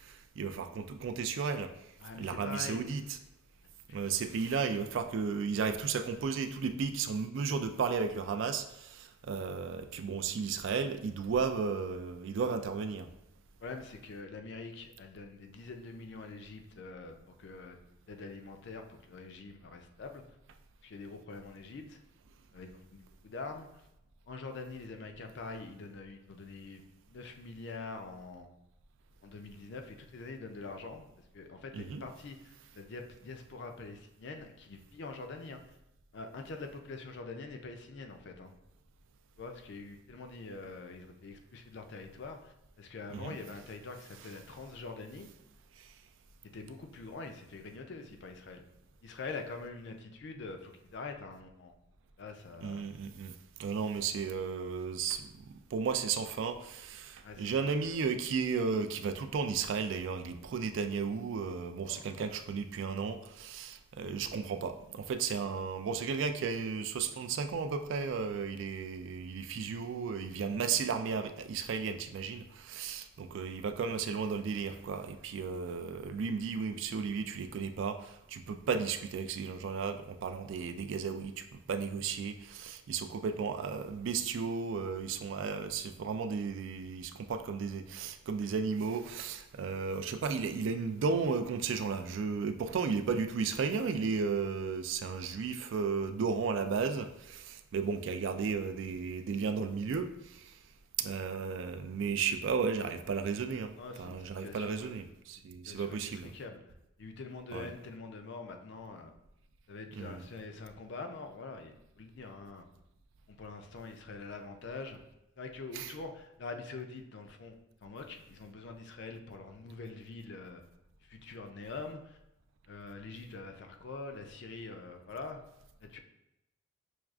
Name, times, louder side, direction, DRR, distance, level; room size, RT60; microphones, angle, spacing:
voice 1, 0.0-1.7 2.2-3.2 3.9-13.1 31.7-32.1 43.1-43.4 45.8-45.9 52.6-53.3 53.6-55.5 55.7-100.6 101.0-106.3 107.5-107.7 109.9-110.2 115.7-115.9, right 5 dB, 60° right, 9 dB, 0.3 m, -34 dB
voice 2, 2.0-2.8 3.9-4.0 4.7-4.8 13.6-17.8 18.1-20.2 20.8-22.0 22.5-23.8 24.3-26.8 27.1-28.5 29.2-35.6 36.1-38.5 39.4-45.3 46.4-48.6 49.0-51.7 52.2-52.9 57.2-57.7 61.8-62.3 103.8-104.9 105.6-106.6 107.0-109.1 109.7-112.7 113.3-115.0 115.4-117.6 117.8-120.6 121.0-122.2 122.7-125.4 125.8-126.0, left 3 dB, 55° left, 5 dB, 0.4 m, -45 dB
6.1 x 2.3 x 2.3 m, 0.86 s
head